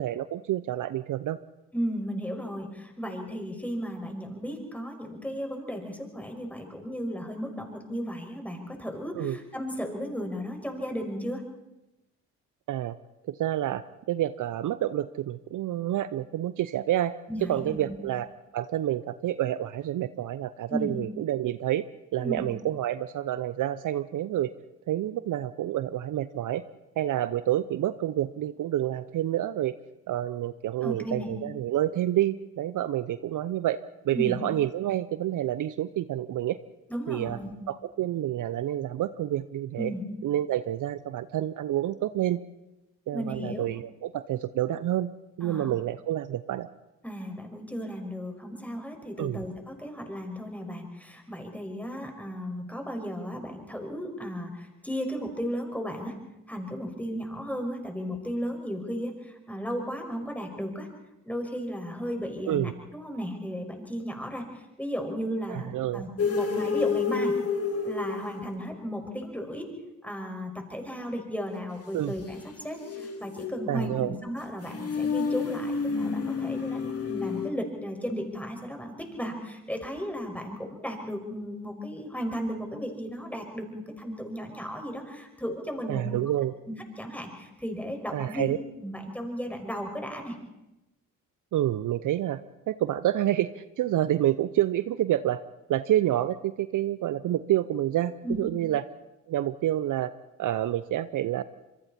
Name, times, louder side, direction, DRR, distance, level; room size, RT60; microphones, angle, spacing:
voice 1, 0.0-1.4 9.2-9.4 12.7-13.0 13.3-17.2 17.5-18.3 18.5-21.8 22.1-24.5 24.9-26.6 27.0-29.7 30.1-33.8 34.0-36.6 37.1-37.4 37.7-39.9 40.2-42.4 43.1-45.1 45.4-46.7 49.2-49.4 62.5-62.7 65.5-66.0 71.9-72.1 73.7-74.2 85.9-86.5 88.1-88.6 91.5-95.4 95.7-98.8 99.3-100.1 100.4-101.4, right 12 dB, 60° right, 15 dB, 0.7 m, -28 dB
voice 2, 1.7-11.4 17.3-18.0 20.7-20.9 22.2-22.5 30.8-31.3 34.1-34.4 36.9-37.5 39.8-40.0 43.1-43.7 45.4-45.7 47.0-56.1 56.5-60.9 61.2-67.3 67.8-69.7 70.0-86.0 86.7-90.4 98.2-98.4, equal, 5° left, 3 dB, 5.7 m, -35 dB
sound 1, 66.2-68.8 72.3-77.5, left 5 dB, 40° left, 3.0 m, -30 dB
27.0 x 23.0 x 4.3 m, 0.96 s
hypercardioid pair, 45°, 35 cm